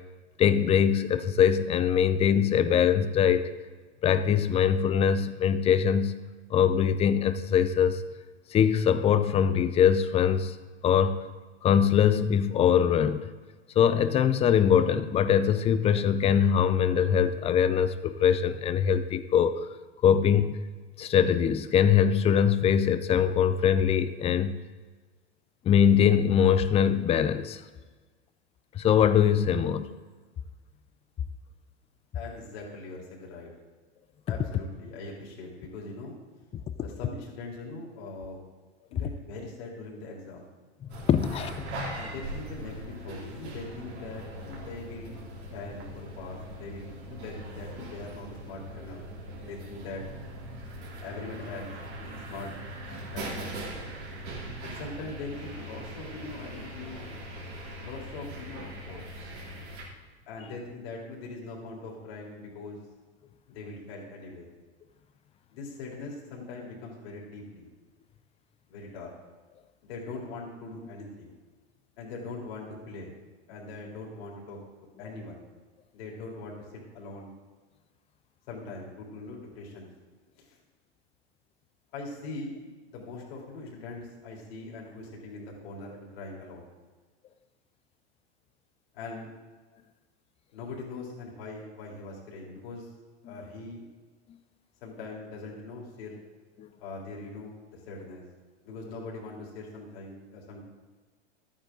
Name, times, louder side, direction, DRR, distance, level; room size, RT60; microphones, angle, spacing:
voice 1, 0.4-3.5 4.0-6.2 6.5-8.0 8.5-10.6 10.8-11.3 11.6-13.3 13.8-19.7 20.0-20.6 21.0-24.6 25.6-27.6 28.7-29.9 41.1-42.0 96.6-96.7, left 8 dB, 20° left, 12 dB, 0.5 m, -23 dB
voice 2, 32.1-33.5 34.3-36.2 36.8-38.5 38.9-40.5 41.9-45.2 45.5-49.0 49.4-50.0 51.0-51.7 52.0-52.5 53.1-53.6 54.6-57.0 57.7-59.0 60.3-62.8 63.5-64.5 65.5-67.7 68.7-69.1 69.9-71.3 72.0-73.1 73.5-74.6 75.0-75.4 75.9-77.3 78.5-79.9 80.4-80.6 81.9-82.6 82.9-86.6 88.9-89.3 90.5-92.9 93.2-93.9 94.8-96.2 96.8-98.2 98.6-100.6, left 3 dB, 55° left, -2 dB, 3.5 m, -41 dB
sound 1, 40.9-59.9, right 1 dB, 75° right, 3.4 m, -41 dB
13.0 x 9.0 x 3.8 m, 1.4 s
hypercardioid pair, 100°, 34 cm